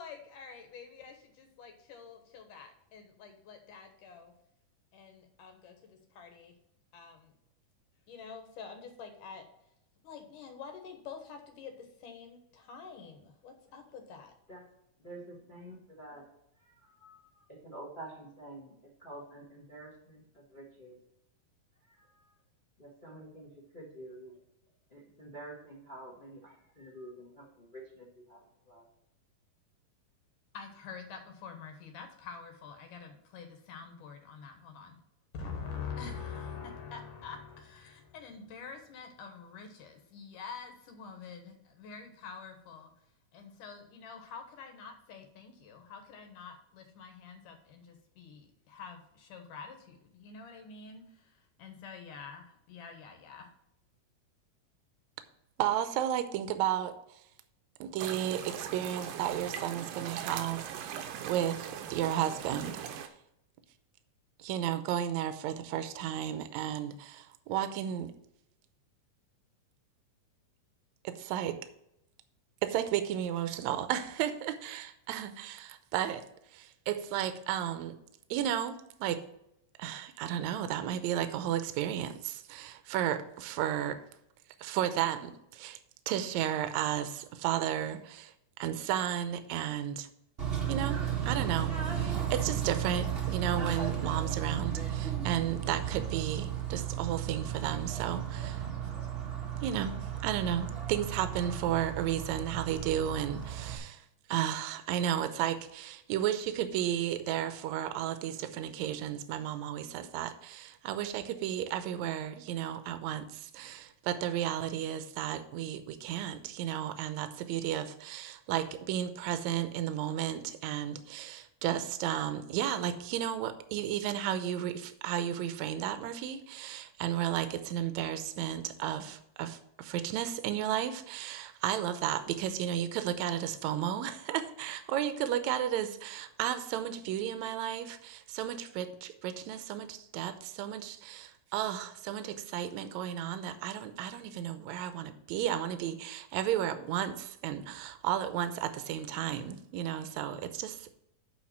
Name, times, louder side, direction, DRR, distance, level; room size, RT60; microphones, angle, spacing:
voice 1, 0.0-4.3 4.9-6.5 6.9-7.3 8.1-9.5 10.0-14.3 30.5-35.0 35.3-42.9 43.3-53.5, left 5 dB, 75° left, 5 dB, 2.7 m, -46 dB
voice 2, 15.0-16.3 16.6-21.0 21.9-22.3 22.8-24.4 24.9-28.9, right 1 dB, 25° left, -1 dB, 1.0 m, -49 dB
voice 3, 55.6-57.0 57.8-62.8 64.4-68.1 71.0-71.6 72.6-76.2 76.5-78.0 78.3-79.2 79.8-84.0 84.6-85.8 86.1-88.3 88.6-90.1 90.7-91.0 91.2-91.7 92.0-98.7 99.6-100.0 100.2-150.9, right 10 dB, 75° right, 10 dB, 1.9 m, -33 dB
sound 1, 58.0-63.1, right 9 dB, 90° right, 2.4 m, -40 dB
Bird / Train, 90.4-103.8, right 10 dB, 45° right, 0.7 m, -34 dB
7.4 x 5.1 x 7.3 m, 0.79 s
omnidirectional pair, 3.8 m